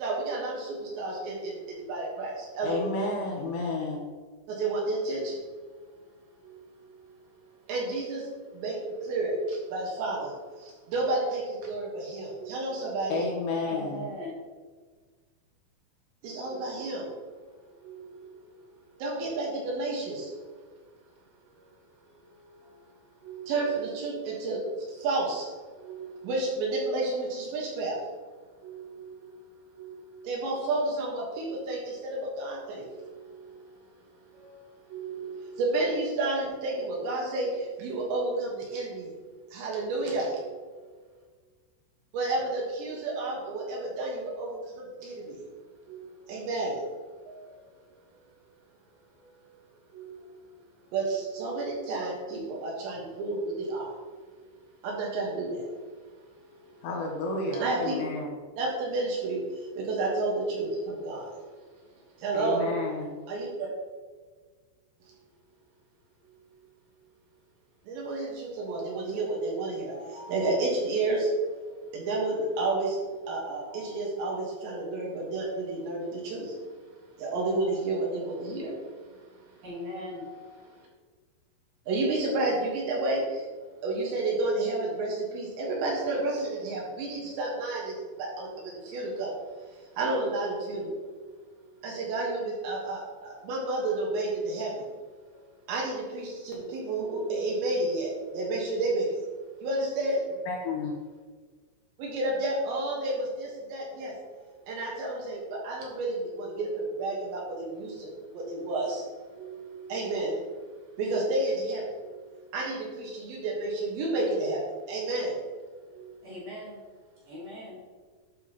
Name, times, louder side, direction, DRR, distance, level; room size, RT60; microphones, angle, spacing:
voice 1, 0.0-1.5 1.9-2.3 2.6-2.7 4.6-5.3 7.7-8.2 8.6-8.7 9.1-10.2 10.9-13.2 16.2-17.0 19.0-20.2 23.3-24.6 25.0-25.5 25.9-28.0 28.6-29.0 29.8-29.9 30.3-31.8 32.1-32.8 34.9-37.5 37.8-39.0 39.5-40.3 42.1-44.5 45.0-45.1 45.9-46.0 46.3-46.7 50.0-50.1 50.9-53.9 54.8-55.5 57.3-58.0 58.6-59.4 59.8-61.2 62.2-62.7 63.3-63.5 67.9-71.3 72.0-72.9 73.3-76.0 76.2-76.4 77.2-78.7 80.1-80.3 81.9-83.2 83.8-87.8 88.2-89.3 90.0-90.9 91.8-94.7 95.7-98.1 98.3-99.0 99.6-100.2 102.0-104.1 104.7-106.7 107.0-107.9 108.3-109.0 109.4-110.3 111.0-111.8 112.5-114.6 114.9-115.3, right 2 dB, 70° right, -2 dB, 3.4 m, -30 dB
voice 2, 2.6-4.1 13.1-14.1 56.8-58.3 62.3-63.2 100.5-100.9, left 3 dB, 75° left, -1 dB, 2.9 m, -31 dB
voice 3, 13.6-14.4 79.6-80.3 116.2-116.8 117.3-117.8, left 1 dB, 45° right, -8 dB, 3.0 m, -39 dB
11.5 x 6.2 x 3.0 m, 1.5 s
omnidirectional pair, 5.9 m